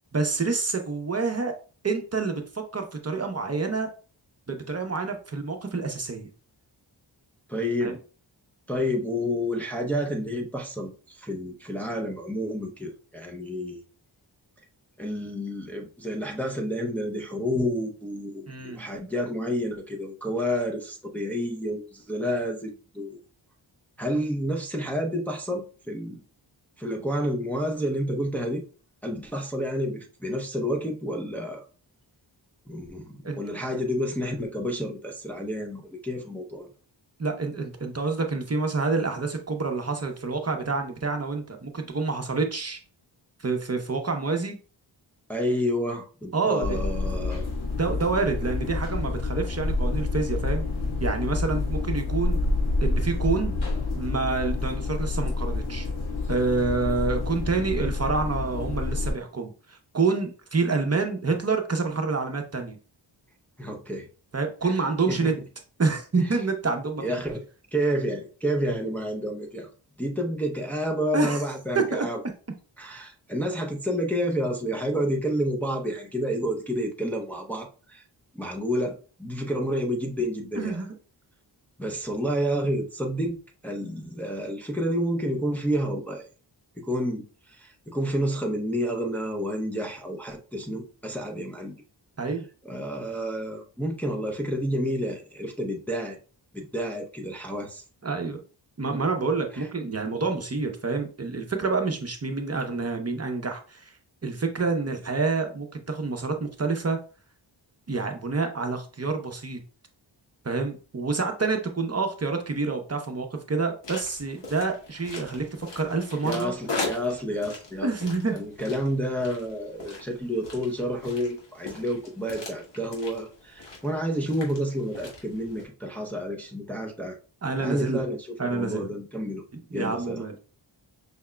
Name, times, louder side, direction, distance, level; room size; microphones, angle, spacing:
voice 1, 0.1-1.5 1.8-3.9 4.5-6.3 7.8-8.0 18.5-18.8 33.2-33.4 37.2-42.8 43.4-44.6 46.3-46.8 47.7-50.6 51.0-52.4 52.8-53.5 54.0-55.9 56.3-62.8 64.3-65.3 65.8-67.2 71.1-71.4 71.7-72.1 80.6-80.9 92.2-92.5 98.0-98.4 98.8-103.9 104.2-107.0 107.9-109.6 110.4-116.5 117.8-118.4 127.4-128.0 128.4-128.9 129.5-130.4, right 4 dB, 35° right, 0.8 m, -28 dB
voice 2, 7.5-8.0 8.7-13.8 15.0-23.2 24.0-26.2 26.8-28.6 29.0-31.6 32.7-36.7 45.3-47.5 63.6-64.1 64.7-64.8 65.1-65.3 67.0-67.4 67.7-69.7 70.0-72.2 72.8-78.0 78.3-80.8 81.8-83.4 83.6-86.3 86.8-87.2 87.5-91.8 92.7-96.2 96.5-97.8 99.6-99.7 116.2-117.9 118.3-127.2 127.6-129.4 129.7-130.2, equal, 5° left, 0.6 m, -29 dB
sound 1, 46.6-59.1, left 3 dB, 90° left, 1.6 m, -28 dB
sound 2, 113.8-125.6, left 3 dB, 70° left, 1.6 m, -40 dB
5.7 x 3.5 x 2.2 m
wide cardioid pair, 90°, 45 cm